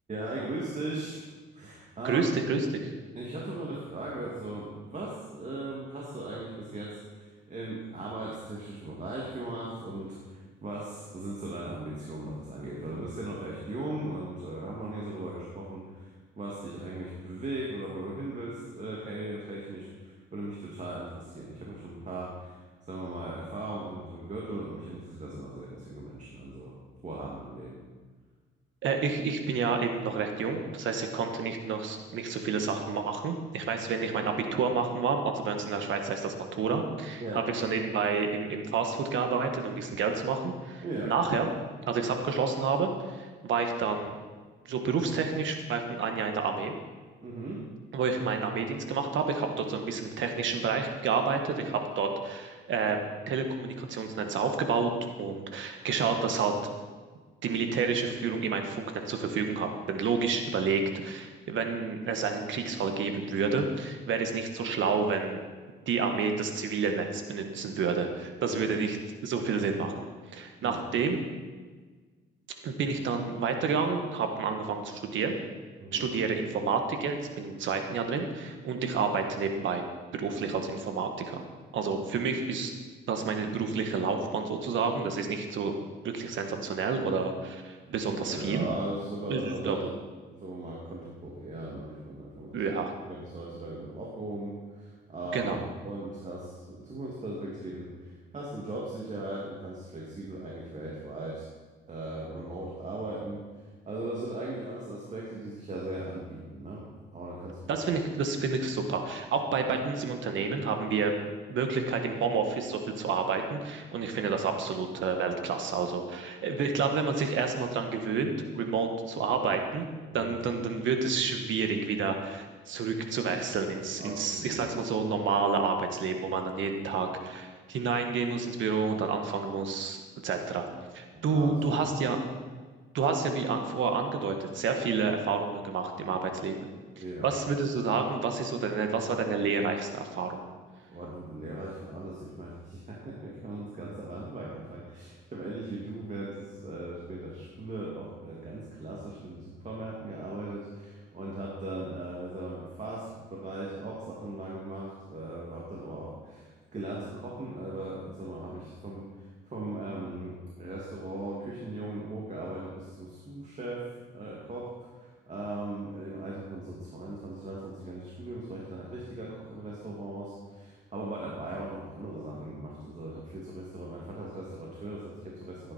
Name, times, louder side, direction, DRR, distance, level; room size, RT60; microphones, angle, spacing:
voice 1, 0.1-1.2 1.5-2.3 3.1-26.7 27.0-27.8 37.2-37.4 40.8-41.1 47.2-47.6 68.5-68.6 70.6-70.8 75.8-76.1 78.7-79.1 88.2-89.8 90.3-92.6 93.0-95.6 95.8-101.5 101.9-106.9 107.1-107.8 114.2-114.3 120.1-120.3 124.0-124.6 131.1-131.8 137.0-137.3 140.9-163.8 164.1-175.7, right 2 dB, 35° right, -3 dB, 2.5 m, -38 dB
voice 2, 2.0-2.9 28.8-41.5 41.9-44.1 44.7-46.7 47.9-54.9 55.2-56.5 57.4-65.4 65.9-69.0 69.2-71.2 72.6-75.4 75.9-79.8 80.1-81.4 81.7-82.7 83.1-85.7 86.0-88.6 89.3-89.7 92.5-92.9 95.3-95.7 107.7-111.1 111.5-119.8 120.1-130.7 130.9-132.2 132.9-136.5 137.2-140.4, right 5 dB, 75° right, 5 dB, 1.6 m, -29 dB
15.0 x 9.8 x 4.5 m, 1.4 s
cardioid pair, 90°, 20 cm